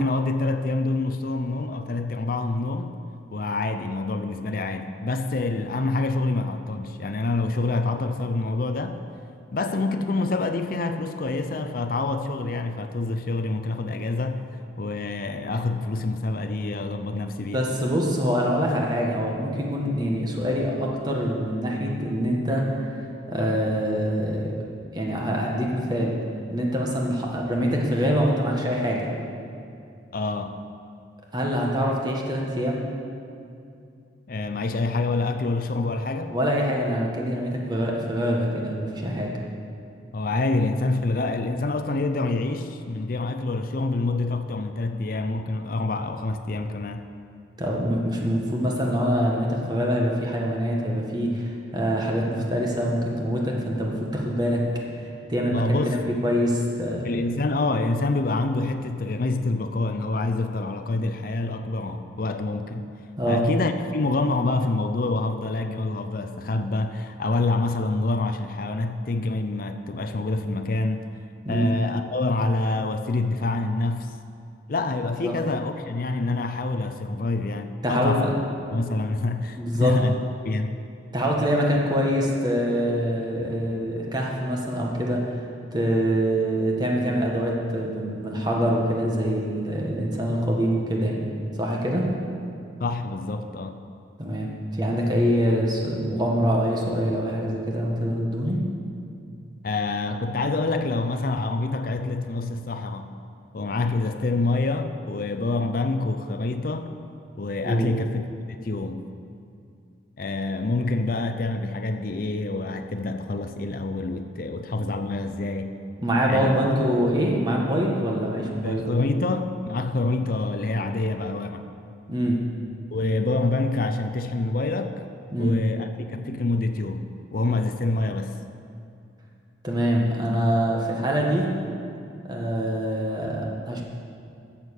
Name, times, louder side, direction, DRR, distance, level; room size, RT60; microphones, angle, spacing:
voice 1, 0.0-3.0 3.3-9.0 9.5-14.5 14.8-17.6 30.1-30.6 34.3-36.3 40.1-47.1 55.5-56.0 57.0-62.9 63.3-71.0 71.5-74.2 74.7-78.3 78.7-80.1 80.4-80.8 92.8-93.8 99.6-103.1 103.5-106.9 107.4-109.1 110.2-115.7 116.3-116.5 118.6-121.6 122.9-124.9 125.4-128.4, left 2 dB, 50° left, 8 dB, 0.5 m, -26 dB
voice 2, 17.5-22.9 23.3-24.5 24.9-26.1 26.5-29.1 31.3-32.8 36.3-39.4 47.6-54.7 55.3-57.1 63.2-63.4 71.4-71.7 75.2-75.4 77.8-78.3 79.6-80.0 81.1-85.4 85.7-91.3 91.6-92.1 94.2-98.7 107.6-108.0 116.0-118.8 122.1-122.4 125.3-125.6 129.6-131.5 132.3-133.8, equal, 20° right, -1 dB, 1.6 m, -25 dB
14.5 x 7.3 x 6.5 m, 2.5 s
head